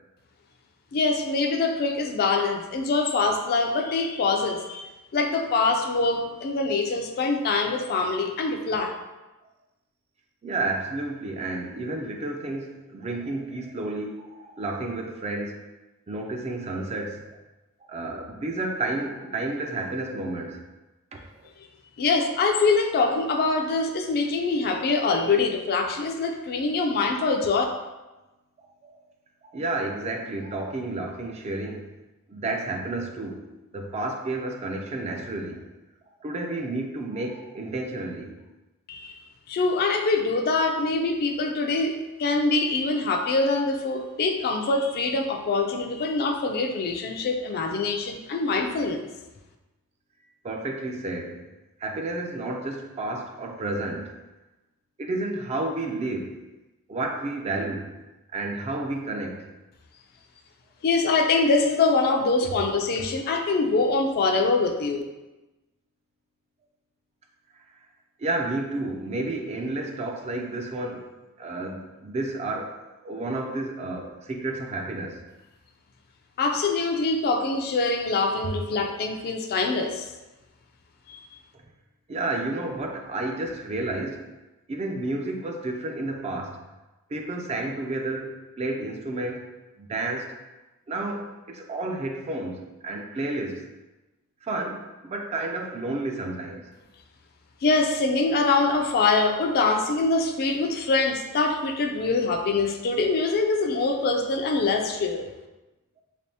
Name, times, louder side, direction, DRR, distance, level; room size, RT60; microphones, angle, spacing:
voice 1, 0.9-4.9 5.1-8.9 22.0-27.6 38.9-39.2 39.5-49.0 60.8-65.0 76.4-80.1 81.1-81.2 97.6-105.3, left 3 dB, 45° left, 4 dB, 0.3 m, -24 dB
voice 2, 10.4-15.7 16.1-17.2 17.9-20.6 21.1-21.5 28.8-29.0 29.4-31.9 32.3-33.4 33.7-35.7 36.2-38.3 50.4-51.4 51.8-54.2 55.0-56.4 56.9-57.9 58.3-59.5 68.2-71.1 71.4-75.2 78.4-78.5 81.5-81.6 82.1-84.3 84.7-86.6 87.1-89.5 89.8-90.3 90.9-93.7 94.4-96.7, right 2 dB, 30° right, 3 dB, 0.3 m, -31 dB
3.3 x 3.3 x 2.7 m, 1.1 s
head